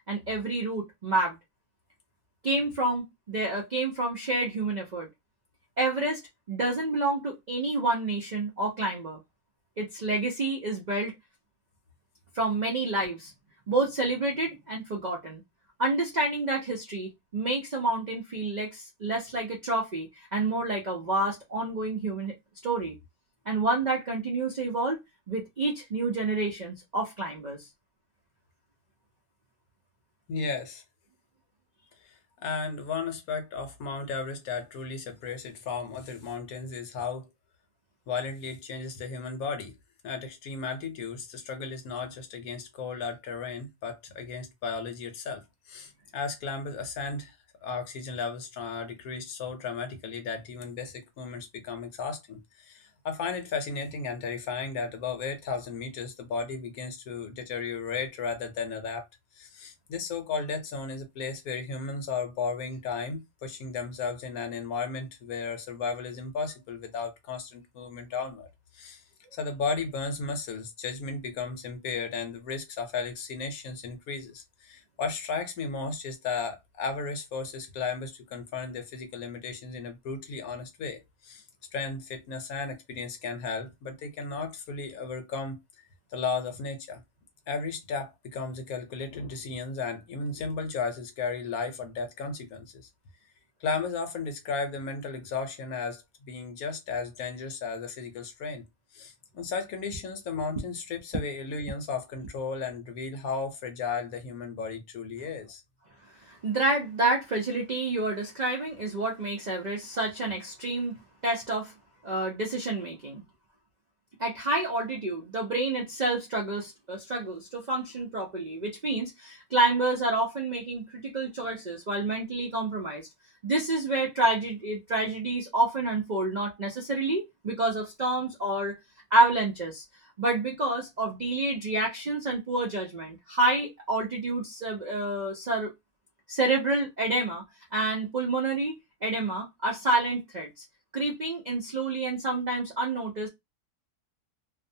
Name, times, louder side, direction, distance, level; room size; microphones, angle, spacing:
voice 1, 0.1-1.4 2.4-5.1 5.8-6.2 6.5-9.2 9.8-11.1 12.3-13.3 13.7-15.4 15.8-22.3 22.6-22.9 23.5-27.7 106.2-110.9 111.2-111.7 112.0-113.2 114.2-123.1 123.4-128.8 129.1-129.8 130.2-135.7 136.3-137.4 137.7-140.6 140.9-143.3, right 2 dB, 80° right, 0.4 m, -28 dB
voice 2, 30.3-30.8 32.1-37.3 38.1-39.8 40.0-47.4 47.6-59.1 59.4-68.5 68.7-69.0 69.4-81.4 81.7-85.6 86.1-87.0 87.5-92.9 93.6-98.6 98.9-105.6, left 4 dB, 70° left, 1.1 m, -34 dB
2.6 x 2.2 x 2.6 m
omnidirectional pair, 1.6 m